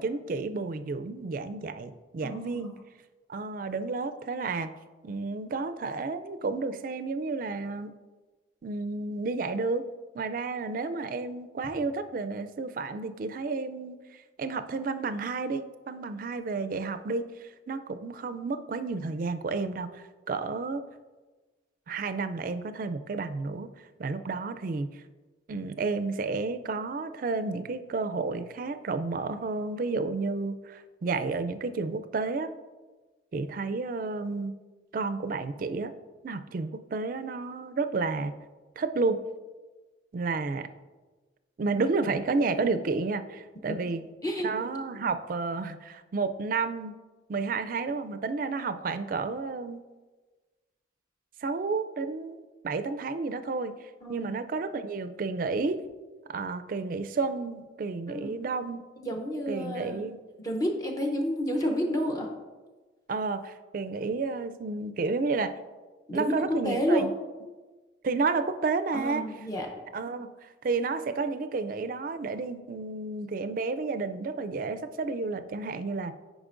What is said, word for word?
chứng chỉ bồi dưỡng giảng dạy, giảng viên à, đứng lớp. Thế là um, có thể cũng được xem giống như là um, đi dạy được. Ngoài ra là nếu mà em quá yêu thích về sư phạm thì chị thấy em em học thêm văn bằng hai đi, văn bằng hai về dạy học đi, nó cũng không mất quá nhiều thời gian của em đâu, cỡ hai năm là em có thêm một cái bằng nữa, và lúc đó thì um, em sẽ có thêm những cái cơ hội khác rộng mở hơn. Ví dụ như dạy ở những cái trường quốc tế á, chị thấy uh, con của bạn chị á, nó học trường quốc tế á, nó rất là thích luôn, là mà đúng là phải có nhà có điều kiện nha, tại vì nó học uh, một năm mười hai tháng đúng không, mà tính ra nó học khoảng cỡ sáu đến bảy tám tháng gì đó thôi, nhưng mà nó có rất là nhiều kỳ nghỉ, uh, kỳ nghỉ xuân, kỳ nghỉ đông, giống như kỳ nghỉ Remix, em thấy giống giống Remix đúng không ạ? Ờ, kỳ nghỉ uh, kiểu giống như là nó có rất là nhiều thời, thì nó là quốc tế mà. À, dạ. Ờ, thì nó sẽ có những cái kỳ nghỉ đó để đi, thì em bé với gia đình rất là dễ sắp xếp đi du lịch, chẳng hạn như là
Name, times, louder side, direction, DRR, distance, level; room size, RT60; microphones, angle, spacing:
voice 1, 0.0-2.7 3.3-4.7 5.0-7.9 8.6-9.9 10.1-14.0 14.4-17.3 17.7-20.8 21.9-23.7 24.0-24.9 25.5-32.5 33.3-34.5 34.9-35.9 36.2-38.3 38.8-39.2 40.1-40.7 41.6-44.0 44.4-47.0 47.3-49.8 51.4-52.4 52.6-53.7 54.1-55.8 56.3-58.8 59.5-60.2 63.1-65.5 66.1-67.1 68.0-69.2 69.9-70.3 70.6-76.1, right 4 dB, 50° right, 10 dB, 0.4 m, -31 dB
voice 2, 2.2-2.8 43.7-43.8 44.2-44.7 54.0-54.4 58.1-58.3 59.0-60.0 60.4-62.3 66.1-67.1 68.9-69.7, equal, 20° left, 2 dB, 0.7 m, -30 dB
9.8 x 5.1 x 2.5 m, 1.3 s
head